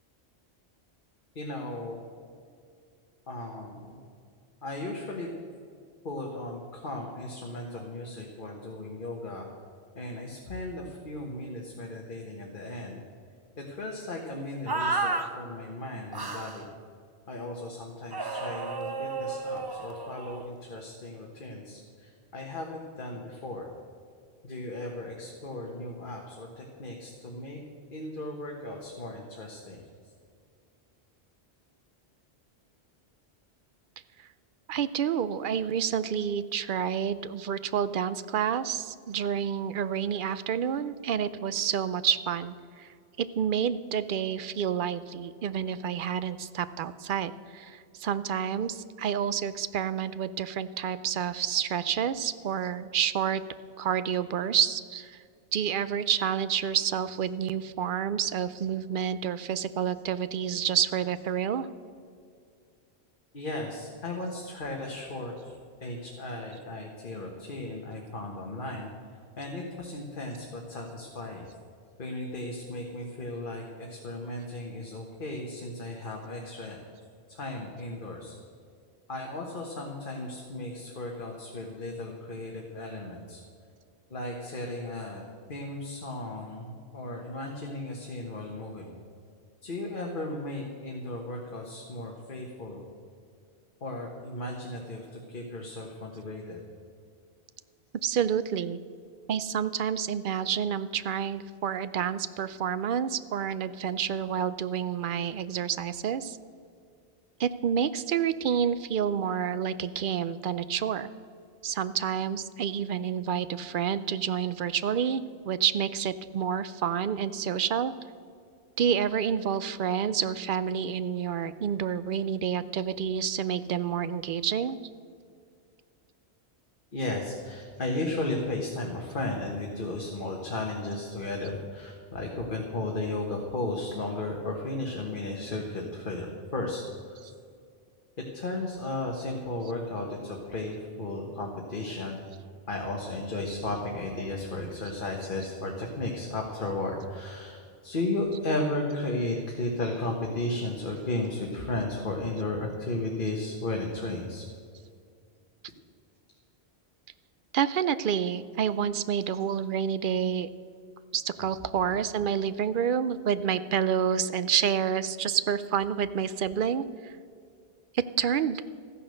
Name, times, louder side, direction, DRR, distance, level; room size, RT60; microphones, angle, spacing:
voice 1, 1.3-2.0 3.3-4.0 4.6-5.3 6.0-9.5 9.9-13.0 13.6-16.7 17.3-23.7 24.4-27.6 27.9-29.8 63.3-65.3 65.8-68.9 69.4-71.4 72.0-76.8 77.3-78.3 79.1-83.4 84.1-85.2 85.5-88.9 89.6-92.8 93.8-96.6 126.9-136.3 136.5-136.8 137.1-137.2 138.3-142.3 142.7-154.5, left 2 dB, 50° left, 0 dB, 1.5 m, -35 dB
sound 1, 14.7-15.3 16.1-16.6 18.1-20.4, right 3 dB, 25° right, 0.7 m, -32 dB
voice 2, 34.7-53.4 53.8-55.2 55.5-61.7 98.0-98.8 99.3-106.4 107.4-111.1 111.6-117.9 118.8-124.8 143.3-143.4 157.5-160.5 161.1-167.2 167.9-168.6, right 8 dB, 60° right, 14 dB, 0.7 m, -29 dB
14.0 x 10.0 x 6.5 m, 2.3 s
omnidirectional pair, 1.1 m